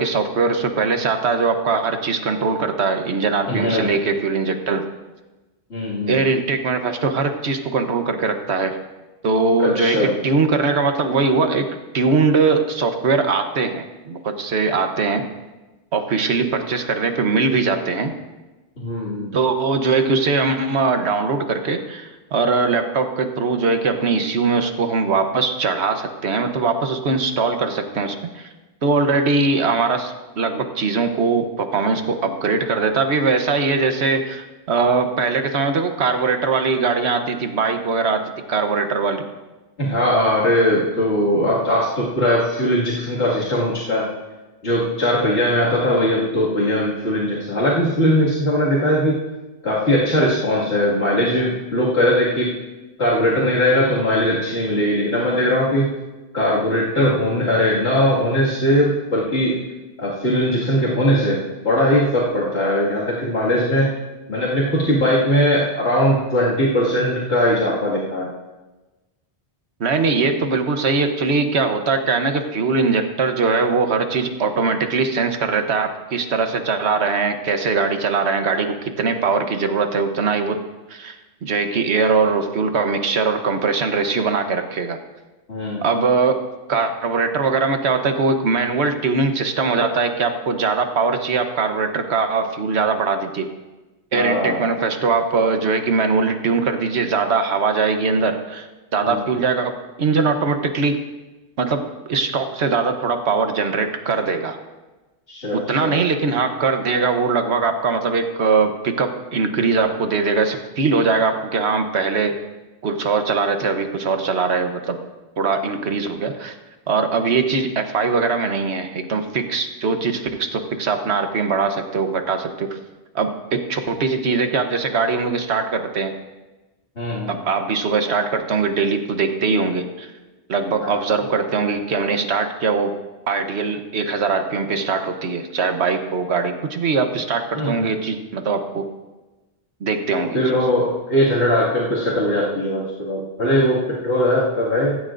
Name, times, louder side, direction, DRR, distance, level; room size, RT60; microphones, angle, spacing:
voice 1, 0.0-4.9 6.1-8.8 9.2-11.7 11.9-15.2 15.9-18.2 19.3-28.5 28.8-38.2 38.5-39.3 69.8-80.6 80.9-81.1 81.4-85.0 85.8-93.5 94.1-98.7 98.9-101.0 101.6-104.6 105.5-112.4 112.8-115.0 115.4-116.5 116.9-122.8 123.1-126.1 127.3-130.1 130.5-132.9 133.3-138.9 139.8-140.4, right 4 dB, 80° right, 6 dB, 1.3 m, -21 dB
voice 2, 3.5-3.9 5.7-6.2 9.6-10.1 18.8-19.3 39.8-44.1 44.6-49.2 49.6-52.5 53.0-55.9 56.3-59.6 60.0-61.4 61.6-63.9 64.3-68.3 85.5-85.8 94.1-94.6 99.0-99.2 105.3-106.0 127.0-127.4 130.8-130.9 137.5-137.9 140.3-145.0, equal, 85° left, -8 dB, 2.5 m, -20 dB
16.0 x 16.0 x 2.6 m, 1.1 s
omnidirectional pair, 1.1 m